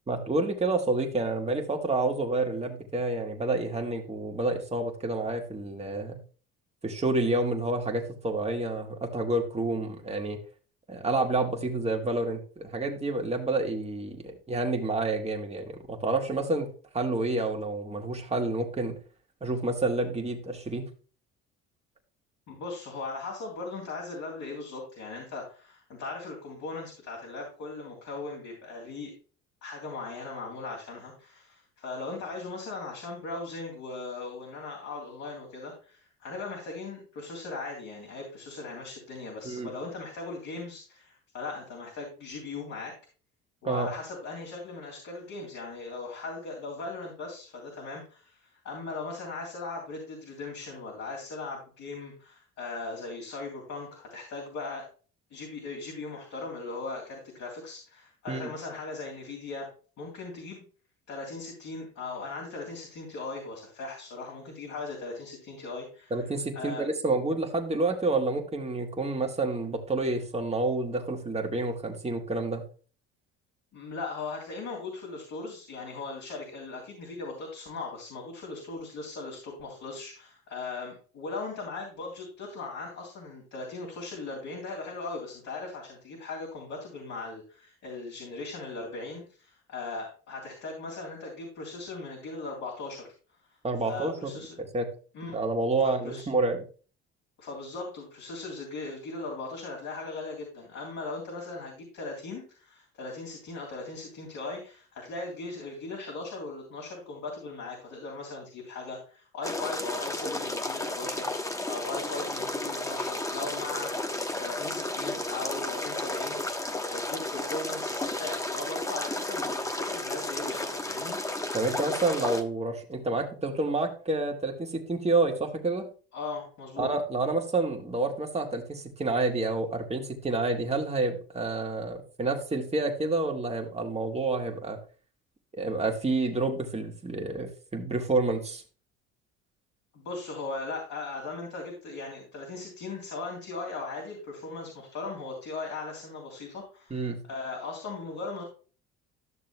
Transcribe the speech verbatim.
ما تقول لي كده يا صديقي، يعني انا بقالي فتره عاوز اغير اللاب بتاعي، يعني بدأ يهنج وبدأ يصابط كده معايا في ال- في الشغل اليومي اللي هو الحاجات الطبيعيه، افتح جوجل كروم يعني العب لعب بسيطه زي فالورنت. الحاجات دي اللاب بدأ ي- يهنج معايا جامد، يعني ما تعرفش مثلا حله ايه؟ او لو ملهوش حل ممكن اشوف مثلا لاب جديد اشتريه. بص، هو على حسب برضو انت عايز اللاب لايه بالظبط. يعني انت انت عارف الكومبوننتس بتاعت اللاب، كل مكون بيبقى ليه حاجة معينة معمولة عشانها. فلو انت عايزه مثلا عشان براوزنج و... وان انا اقعد اونلاين وكده، هنبقى محتاجين بروسيسور عادي، يعني اي بروسيسور هيمشي الدنيا. بس لو امم انت محتاجه الجيمز، فلا، انت محتاج جي بي يو معاك. وعلى اه. حسب انهي شكل من اشكال الجيمز، يعني لو حاجة لو فالورنت بس فده تمام. اما لو مثلا عايز تلعب Red Dead Redemption، ولا عايز تلعب جيم آه زي سايبر بانك، هتحتاج بقى جي بي جي بي يو محترم، اللي هو كارت جرافيكس. هتحتاج امم مثلا حاجه زي نفيديا. ممكن تجيب ثلاثين ستين، او انا عندي ثلاثين ستين تي اي، هو سفاح الصراحه. ممكن تجيب حاجه زي ثلاثين ستين تي اي. ثلاثين ستين ده آه لسه موجود لحد دلوقتي، ولا ممكن يكون مثلا بطلوا يصنعوه ودخلوا في الأربعين والخمسين والكلام ده؟ لا، هو هتلاقيه موجود في الستورز. يعني هو الشركه اكيد نفيديا بطلت تصنعه، بس موجود في الستورز لسه، الستوك ما خلصش. آم، ولو انت معاك بادجت تطلع عن اصلا ال ثلاثين وتخش لل أربعين، ده هيبقى حلو قوي. بس انت عارف، عشان تجيب حاجه كومباتبل مع الجنريشن ال أربعين، آه، هتحتاج مثلا انت تجيب بروسيسور من الجيل ال أربعتاشر. أربعتاشر فبروسيسور يا ساتر، امم ده ده موضوع مرعب. فبالظبط بروسيسورز الجي- الجيل ال أربعتاشر هتلاقي حاجه غاليه جدا. اما لو انت مثلا هتجيب ثلاثين ثلاثين ستين او ثلاثين ستين تي اي، هتلاقي الجيل الجيل ال حداشر وال اتناشر كومباتبل معاك. فتقدر مثلا تجيب حاجه اي خمسة او اي سبعة من الجيل ال حداشر، او اي خمسة من الجيل ال اتناشر، لو مع ثلاثين ستين او ثلاثين سبعين، هيديك performance سفاح. وده برضه على فكره من البروسيسور المميزه ايه بيها، فاهمني؟ طب انت مثلا لو رش... انت معاك، انت بتقول معاك آه، ثلاثين ستين تي اي صح كده؟ اه، مظبوط. انا لو انا مثلا دورت مثلا على ثلاثين ستين عادي او أربعين ستين عادي، هل هيبقى في نفس الفئة كده، ولا هيبقى الموضوع هيبقى يبقى في دروب في ال... في في البرفورمانس؟ بص، هو لا، ادام انت جبت يعني ثلاثين ستين سواء تي اي او عادي، البرفورمانس محترم. هو التي اي اعلى سنه بسيطه. امم آه، اصلا بمجرد ما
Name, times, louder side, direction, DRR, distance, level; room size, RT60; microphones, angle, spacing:
voice 1, 0.1-6.2 6.8-10.4 10.9-19.0 19.4-20.9 39.4-39.7 43.6-43.9 58.3-58.5 66.1-72.6 93.6-94.9 95.3-96.6 121.5-125.9 126.8-134.8 135.6-138.6 146.9-147.2, right 2 dB, 20° right, 2 dB, 1.8 m, -29 dB
voice 2, 22.5-29.1 29.6-42.9 43.6-54.9 55.3-59.7 60.0-60.6 61.1-66.1 66.5-66.9 73.7-93.1 93.8-94.6 95.1-95.4 95.8-96.3 97.4-116.4 116.8-121.2 126.1-126.9 139.9-148.4, left 3 dB, 60° left, -2 dB, 3.0 m, -38 dB
sound 1, 109.4-122.4, left 2 dB, 10° left, 1.0 m, -33 dB
12.5 x 6.6 x 2.2 m, 0.37 s
supercardioid pair, 75°, 31 cm